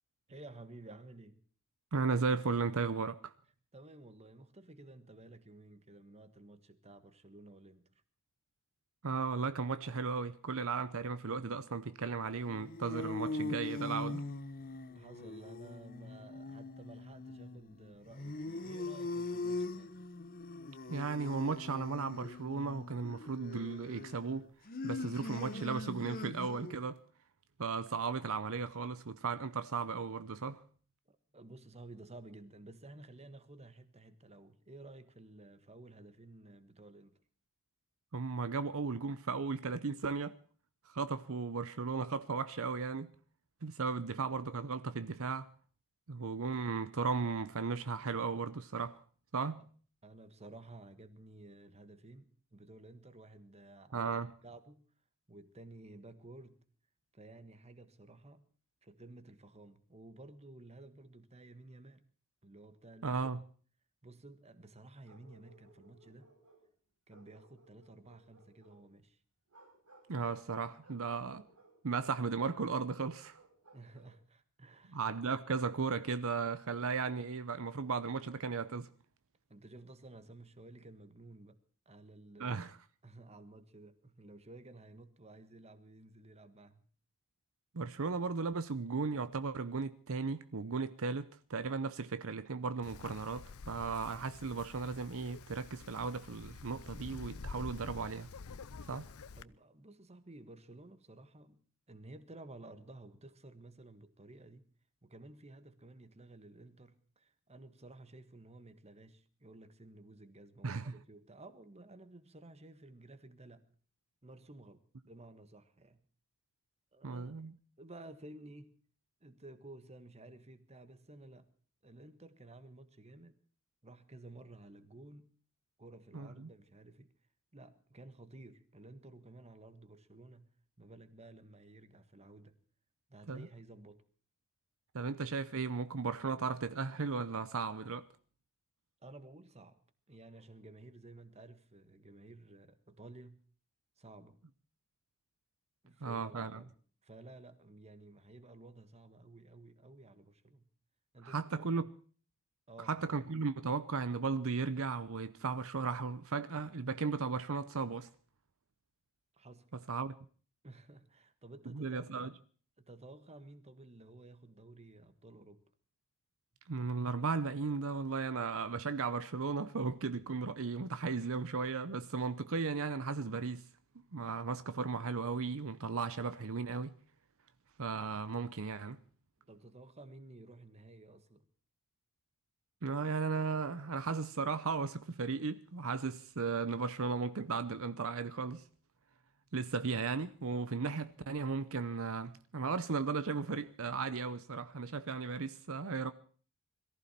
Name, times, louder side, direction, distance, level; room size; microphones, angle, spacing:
voice 1, 0.3-1.4 3.7-7.9 14.9-20.0 31.1-37.2 50.0-54.9 55.3-56.7 57.1-58.5 58.8-62.1 62.4-63.4 64.0-66.3 67.1-69.2 73.7-75.0 79.5-81.6 81.8-82.7 83.0-86.9 99.4-104.7 105.0-113.7 114.2-116.0 116.9-117.4 117.8-118.9 119.2-121.5 121.8-123.4 123.8-125.3 125.8-127.1 127.5-130.5 130.8-132.6 133.1-134.0 139.0-139.8 140.1-143.4 144.0-144.4 145.8-146.7 147.0-150.7 151.1-151.8 152.7-152.9 159.3-159.7 160.6-162.4 162.8-165.6 179.5-181.5, right 2 dB, 30° right, 1.5 m, -54 dB
voice 2, 1.9-3.3 9.0-14.2 20.9-24.5 24.8-27.0 27.6-30.6 38.1-40.4 40.9-43.1 43.6-45.5 46.1-49.0 49.3-49.6 53.9-54.3 63.0-63.4 70.1-71.4 71.8-73.4 74.9-78.9 82.4-82.8 87.7-98.3 98.9-99.1 110.6-110.9 117.0-117.5 126.1-126.5 133.3-133.5 134.9-138.1 146.0-146.6 151.2-151.9 152.9-158.1 159.9-160.1 161.7-162.3 166.7-173.6 174.1-176.9 177.8-179.0 182.8-188.6 189.5-196.1, right 4 dB, 65° right, 0.7 m, -36 dB
sound 1, 12.4-26.9, left 3 dB, 40° left, 0.9 m, -42 dB
Bark, 65.0-66.7 67.1-68.8 69.5-70.5 70.8-71.8 72.5-74.2, right 2 dB, 80° right, 6.8 m, -62 dB
Wind, 92.8-99.4, left 4 dB, 70° left, 0.7 m, -48 dB
22.0 x 15.0 x 4.3 m
head